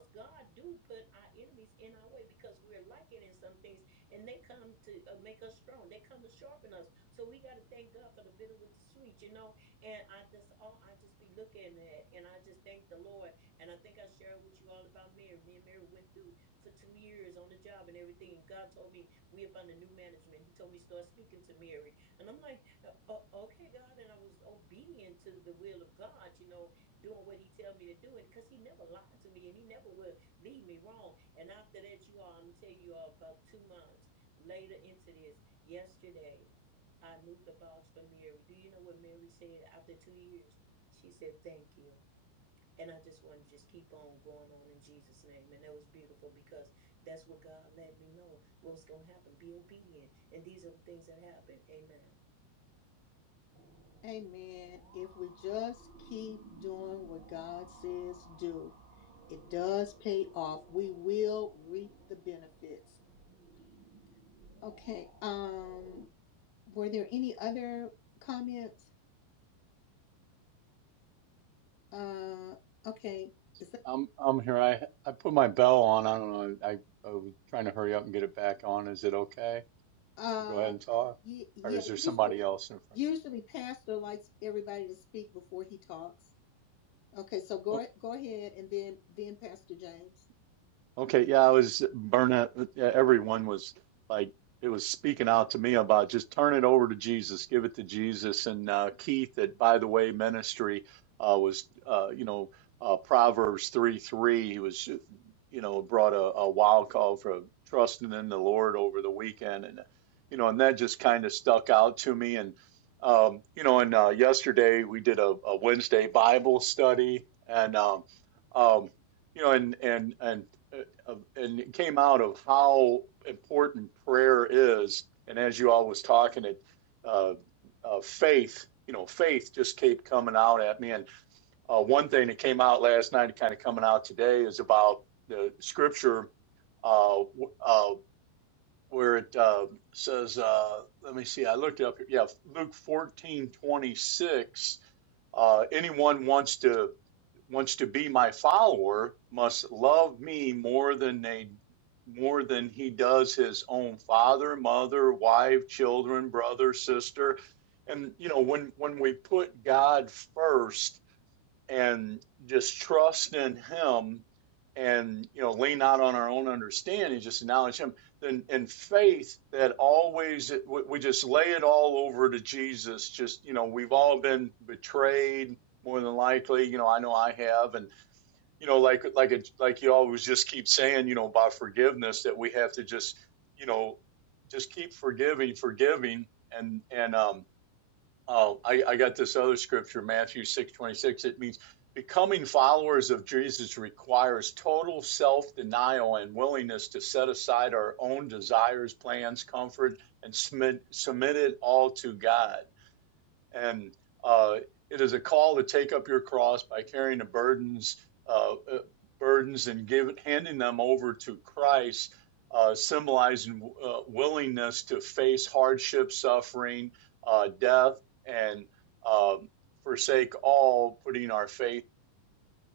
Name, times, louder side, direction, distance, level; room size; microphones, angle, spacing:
voice 1, 0.0-35.3 35.6-36.5 37.0-40.5 40.9-42.0 42.8-52.2, right 5 dB, 60° right, 3.4 m, -54 dB
sound 1, 53.5-66.0, right 4 dB, 40° right, 1.6 m, -57 dB
voice 2, 54.0-58.7 59.3-63.0 64.6-66.1 66.7-67.9 68.2-68.7 71.9-72.6 72.8-73.3 80.2-80.7 81.3-82.2 82.9-86.1 87.1-90.1, left 12 dB, 75° left, 2.9 m, -38 dB
voice 3, 73.9-79.6 80.5-81.1 81.6-82.6 87.7-87.8 91.0-93.7 94.1-94.3 94.6-100.8 101.2-102.5 102.8-105.0 105.5-109.8 110.3-112.5 113.0-117.2 117.5-118.0 118.5-118.9 119.4-120.5 120.7-125.0 125.3-126.6 127.0-127.4 127.8-131.2 131.7-135.0 135.3-136.3 136.8-138.0 138.9-139.7 139.9-144.8 145.3-146.9 147.5-151.6 152.1-157.5 157.9-160.9 161.7-164.2 164.8-167.9 168.2-175.6 175.8-177.9 178.6-183.1 183.6-183.9 184.5-186.3 186.5-187.4 188.3-191.7 192.1-200.0 200.2-202.6 203.5-203.9 204.2-204.7 204.9-208.0 208.3-208.8 209.2-212.1 212.5-216.9 217.2-217.9 218.3-218.7 219.0-219.5 219.9-221.8, right 17 dB, 85° right, 2.9 m, -27 dB
7.7 x 6.0 x 3.6 m
omnidirectional pair, 5.3 m